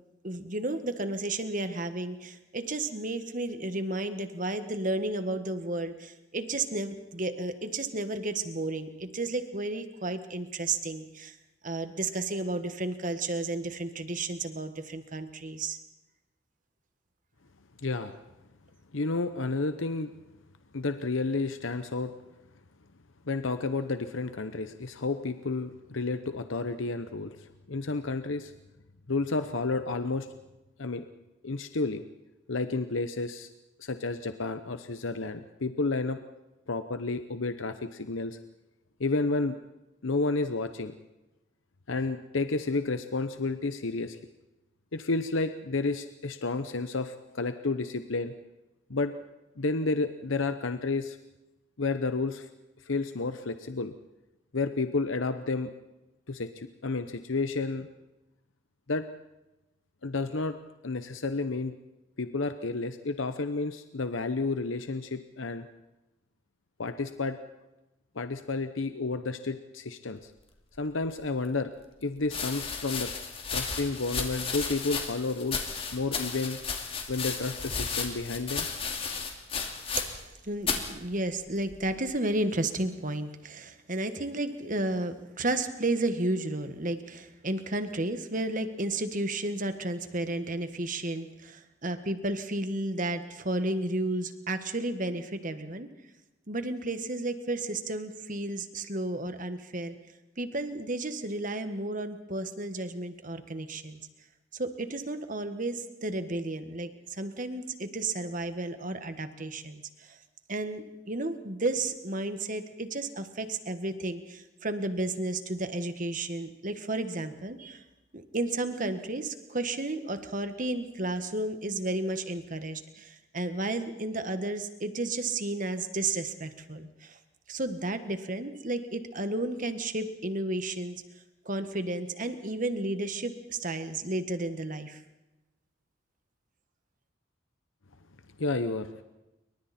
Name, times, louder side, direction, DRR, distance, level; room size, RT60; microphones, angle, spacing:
voice 1, 0.2-11.3 11.6-15.8 80.0-80.1 80.4-95.9 96.5-99.9 100.4-104.0 104.6-110.2 110.5-117.8 118.1-127.2 127.5-131.0 131.5-135.0, right 2 dB, 40° right, 9 dB, 1.6 m, -32 dB
voice 2, 17.8-18.1 18.9-20.1 20.7-22.1 23.2-28.5 29.1-30.3 30.8-31.0 31.4-32.0 32.5-33.5 33.8-36.2 36.7-38.4 39.0-39.6 40.0-40.9 41.9-44.2 44.9-48.3 48.9-49.1 49.6-51.2 51.8-52.5 52.8-53.9 54.5-55.7 56.3-57.9 58.9-59.0 60.0-60.6 60.8-61.7 62.2-65.7 66.8-67.4 68.1-70.3 70.8-71.7 72.0-73.1 73.5-76.6 77.1-78.7 138.4-139.0, left 3 dB, 75° left, 9 dB, 0.9 m, -31 dB
sound 1, 71.2-71.3 72.2-80.3 80.6-80.9 81.7-82.1, left 5 dB, 30° left, 2.7 m, -34 dB
28.0 x 24.0 x 4.4 m, 0.99 s
head